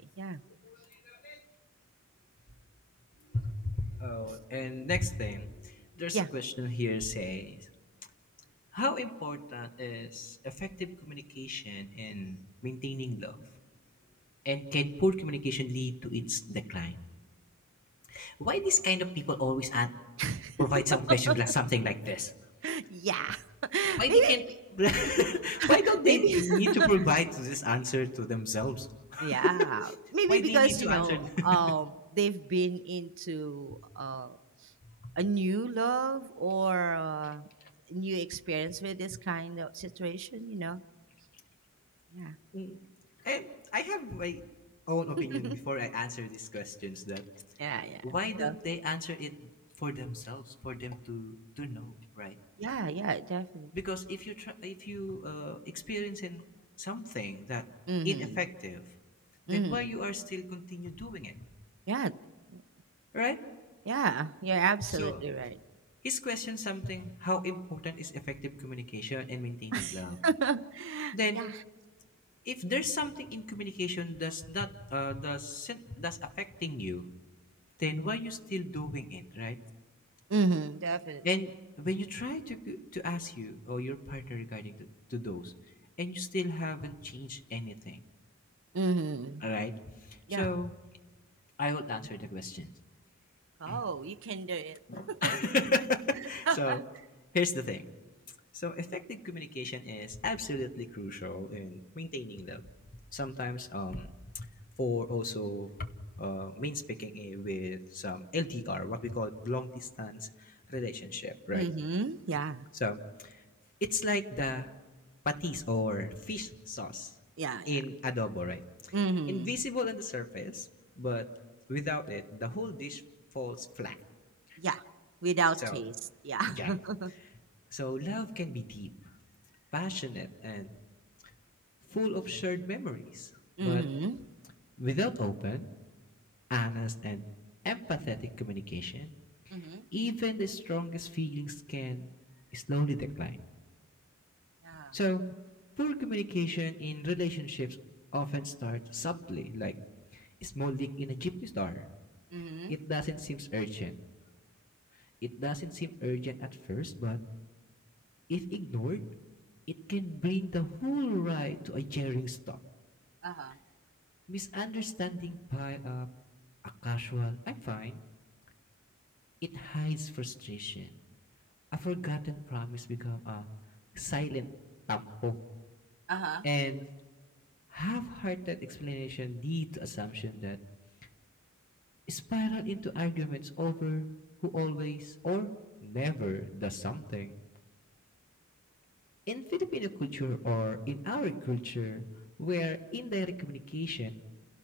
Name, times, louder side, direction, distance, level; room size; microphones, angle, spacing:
voice 1, 0.6-1.4 3.3-7.6 8.7-13.4 14.4-17.0 18.1-19.9 20.6-22.3 24.0-24.4 24.8-29.7 30.3-31.6 42.5-42.8 43.2-44.4 44.9-47.2 48.0-49.5 49.8-52.4 53.7-56.4 56.8-57.6 58.0-58.8 59.5-61.3 63.1-63.4 64.9-65.2 66.0-70.2 71.1-71.4 72.4-77.0 77.8-79.6 81.2-85.5 86.0-88.0 89.4-89.9 90.3-90.7 91.6-92.7 93.7-93.8 94.9-96.8 97.3-97.9 98.5-102.6 103.1-104.1 104.3-104.5 104.8-111.7 112.8-113.4 113.8-114.7 115.2-117.1 117.7-118.9 119.3-120.7 121.0-121.3 121.7-123.0 123.3-123.9 124.5-124.6 125.6-125.8 126.5-126.7 127.7-128.9 129.7-130.7 131.9-133.3 133.6-133.8 134.8-135.7 136.5-137.2 137.6-139.1 139.5-139.6 139.9-142.1 142.5-143.4 144.9-145.2 145.8-147.7 148.1-149.7 150.1-151.9 152.7-153.9 155.2-157.2 158.3-159.0 159.9-162.6 164.3-166.1 166.8-168.0 169.5-170.9 171.7-173.5 173.9-174.5 174.9-175.4 176.4-176.8 177.7-180.6 182.1-184.1 184.4-185.5 185.8-187.4 189.3-192.0 192.4-194.2, left 2 dB, 40° left, 1.4 m, -34 dB
voice 2, 20.2-20.5 21.3-21.4 22.6-23.4 23.7-24.4 25.6-25.8 26.1-26.9 29.2-29.8 30.1-31.9 32.1-34.4 35.2-37.5 37.9-40.8 42.1-42.4 45.2-45.6 47.6-48.0 48.4-48.5 52.6-53.7 57.9-58.4 59.5-59.9 61.9-62.1 62.5-62.6 63.9-65.6 69.7-71.5 80.3-81.2 88.7-89.4 90.3-90.5 93.6-94.8 95.1-95.3 96.5-96.8 111.5-112.7 117.4-117.7 118.9-119.5 124.6-124.8 125.2-125.9 126.2-127.1 133.6-134.2 139.5-139.9 144.6-145.0 152.3-152.8 163.2-163.6 176.1-176.4, right 4 dB, 60° right, 0.6 m, -30 dB
29.5 x 17.0 x 6.0 m
head